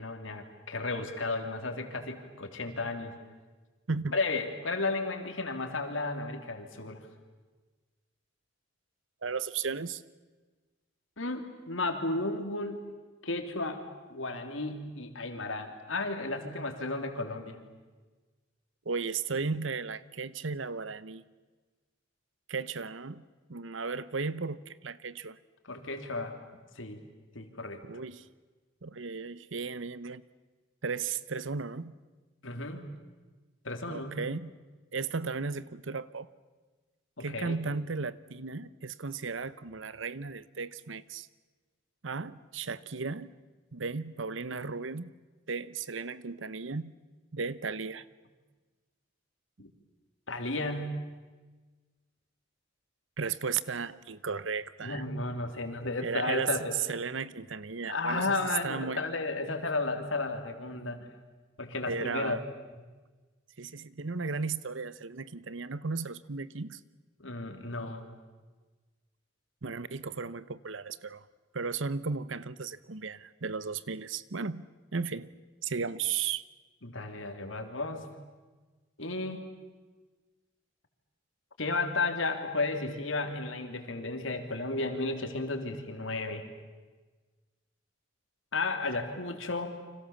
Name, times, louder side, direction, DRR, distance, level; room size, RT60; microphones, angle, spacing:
voice 1, 0.0-3.1 4.1-7.0 11.2-12.8 13.2-17.6 25.6-26.4 26.8-27.0 27.3-27.8 32.4-32.9 33.6-34.2 37.2-37.6 49.6-49.7 50.3-51.0 54.8-56.6 57.8-61.1 61.6-62.4 67.2-68.1 76.8-78.1 79.0-79.4 81.6-86.5 88.5-89.7, left 3 dB, 80° left, 6 dB, 3.3 m, -33 dB
voice 2, 9.2-10.0 18.8-21.2 22.5-23.2 23.5-25.4 27.8-28.2 28.8-30.2 30.8-31.9 33.9-34.5 34.9-36.3 37.2-41.3 42.0-43.3 43.7-45.1 45.5-46.9 47.3-48.0 53.2-55.0 56.0-56.5 56.9-58.4 58.6-59.0 61.9-62.4 63.6-66.8 69.6-71.2 71.5-74.6 74.9-75.3 75.6-76.4, right 4 dB, 75° right, 17 dB, 0.9 m, -35 dB
30.0 x 25.5 x 7.3 m, 1.3 s
head